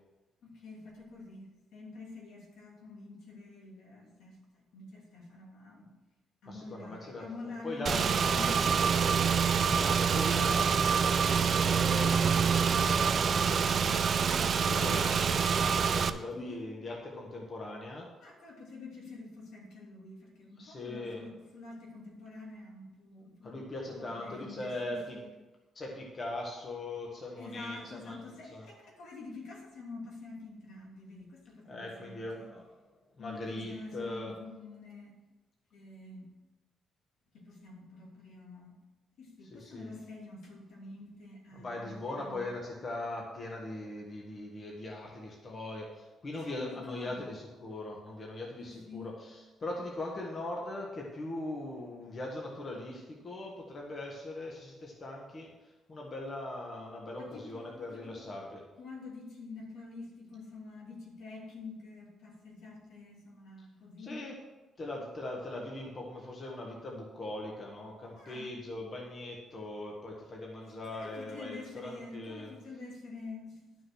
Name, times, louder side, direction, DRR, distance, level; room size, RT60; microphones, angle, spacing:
voice 1, 0.4-5.9 6.4-8.9 16.3-16.7 18.2-25.3 27.4-32.5 33.2-35.1 35.7-36.3 37.3-38.7 39.2-42.5 46.3-47.3 48.6-49.1 57.2-58.3 58.8-64.3 68.1-68.5 70.6-73.7, left 3 dB, 75° left, -2 dB, 3.1 m, -47 dB
voice 2, 6.5-8.0 9.6-12.4 12.6-18.1 20.6-21.2 23.4-25.2 25.7-28.6 31.6-32.7 33.2-34.3 39.5-39.9 41.5-55.5 55.9-58.6 64.0-64.3 64.8-72.5, left 2 dB, 30° left, -1 dB, 1.5 m, -40 dB
Car / Engine, 7.9-16.1, right 6 dB, 40° right, 0.5 m, -26 dB
11.5 x 6.2 x 6.3 m, 1.1 s
cardioid pair, 160°, 0 cm